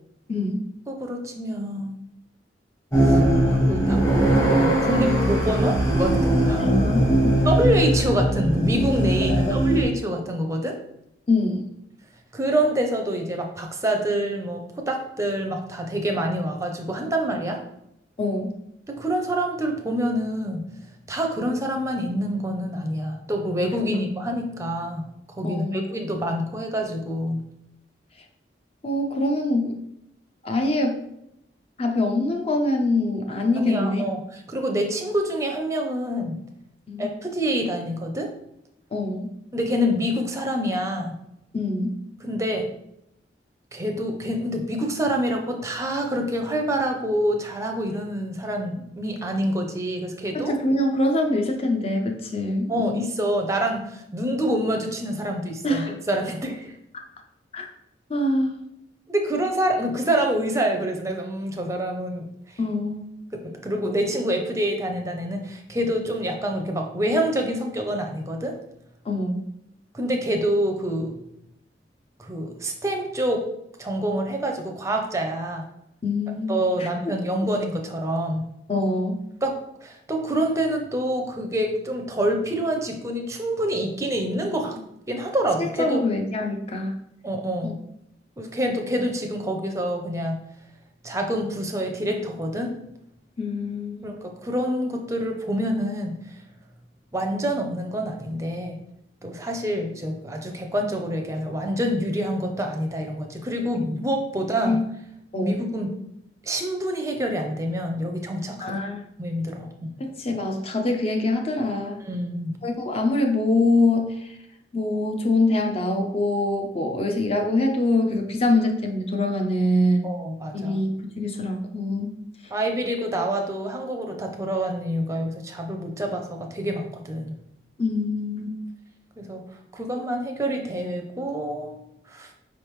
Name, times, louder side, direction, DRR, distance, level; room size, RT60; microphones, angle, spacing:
voice 1, 0.9-1.9 3.0-3.2 3.5-6.7 7.4-10.8 12.3-17.6 18.9-20.7 21.1-25.1 25.4-27.4 33.6-36.4 37.0-38.3 39.5-41.2 42.2-42.7 43.7-50.5 52.7-56.7 59.1-62.6 63.3-68.6 69.9-71.2 72.2-73.4 73.8-75.7 76.5-78.5 79.4-79.5 79.8-84.8 85.1-86.0 87.2-87.8 88.4-90.4 91.0-92.8 94.0-96.4 97.1-98.8 99.2-104.8 105.4-105.9 106.4-108.8 109.2-109.9 112.0-112.6 120.0-120.8 122.5-127.4 129.2-129.4 129.7-132.3, equal, 15° right, 3 dB, 0.5 m, -26 dB
sound 1, 2.9-9.8, right 1 dB, 20° left, 1.0 m, -20 dB
voice 2, 6.6-7.4 9.3-9.5 11.3-11.7 18.2-18.5 23.9-24.0 25.4-25.9 28.8-29.8 30.4-31.0 31.8-34.0 36.9-37.1 38.9-39.3 41.5-42.0 50.3-53.1 55.6-56.0 57.5-57.7 58.1-58.7 62.6-63.1 69.0-69.4 76.0-76.9 78.7-79.2 85.6-87.0 87.6-87.7 93.4-94.1 104.7-104.8 105.3-105.6 108.6-109.0 110.0-112.0 112.6-114.4 114.7-120.1 120.5-122.2 127.8-128.6, left 2 dB, 35° left, 3 dB, 0.6 m, -24 dB
5.0 x 3.4 x 3.1 m, 0.80 s
head